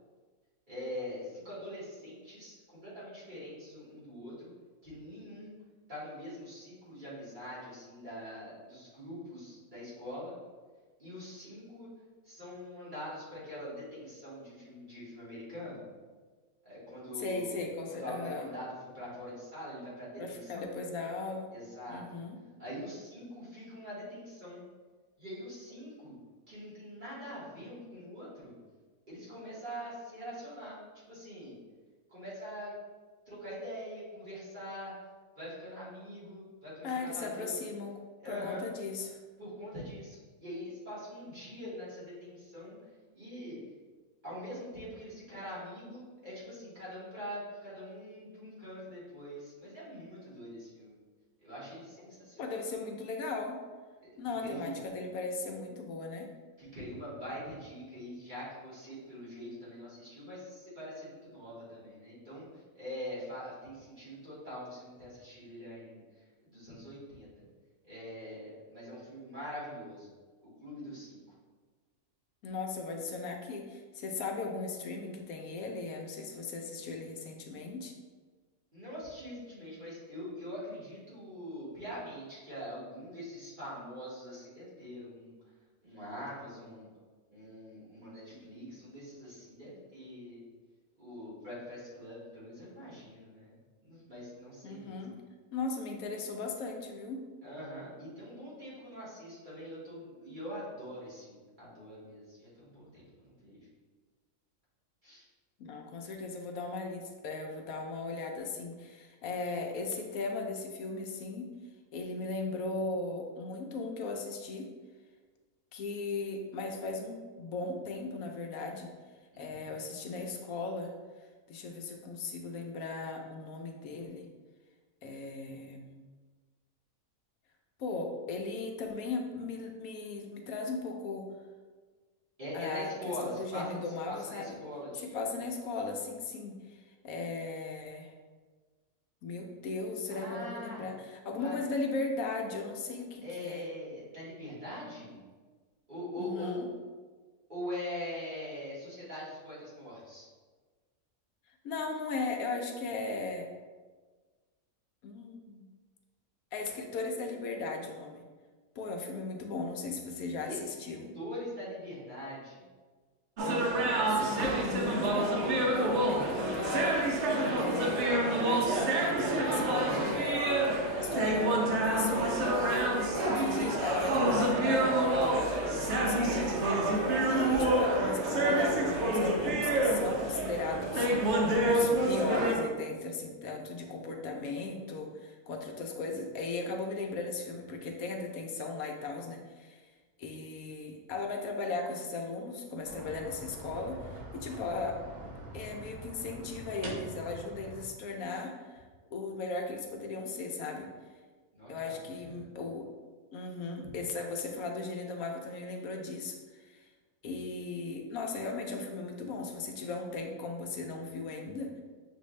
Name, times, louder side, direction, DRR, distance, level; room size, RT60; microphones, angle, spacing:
voice 1, 0.7-4.5 4.8-5.5 5.9-10.3 11.0-11.9 12.2-15.8 16.7-20.7 21.5-22.0 22.6-24.6 25.2-26.2 26.5-28.5 29.1-31.6 32.1-32.7 33.3-34.9 35.4-37.6 38.2-38.7 39.4-42.8 43.2-43.6 44.2-51.0 51.4-52.7 54.0-54.1 54.4-54.8 56.6-66.0 66.4-67.3 67.8-70.1 70.4-71.2 78.7-85.4 85.8-86.9 87.3-90.4 91.0-93.5 93.8-95.0 97.4-103.7 105.0-105.2 119.3-119.7 132.4-135.2 140.1-140.9 141.4-141.6 143.2-145.2 145.9-146.6 147.5-150.3 160.4-162.6 163.4-164.5 201.5-202.0 202.2-202.6 203.8-203.9, left 1 dB, 35° right, -9 dB, 1.8 m, -43 dB
voice 2, 17.1-18.5 20.2-21.5 21.9-22.4 36.8-37.9 38.3-39.2 52.4-53.6 54.2-56.3 72.4-77.9 94.6-95.1 95.5-97.2 105.6-111.5 111.9-114.7 115.7-118.9 119.4-120.9 121.5-124.3 125.0-125.9 127.8-131.3 132.5-134.6 135.1-138.1 139.2-143.6 146.2-146.7 151.6-153.5 155.0-155.7 156.5-158.2 158.8-161.1 164.2-165.4 165.7-167.0 167.4-168.0 168.5-172.4 173.3-176.4 177.3-181.1 181.5-189.9 190.2-195.0 195.5-198.8 199.1-200.9 201.7-202.9 203.3-206.9 207.2-211.8, left 3 dB, 80° left, 2 dB, 1.0 m, -37 dB
sound 1, 163.4-182.5, right 1 dB, 60° right, 0.9 m, -28 dB
sound 2, 192.8-197.9, right 1 dB, 80° right, 1.3 m, -44 dB
6.2 x 2.6 x 3.1 m, 1.4 s
omnidirectional pair, 1.5 m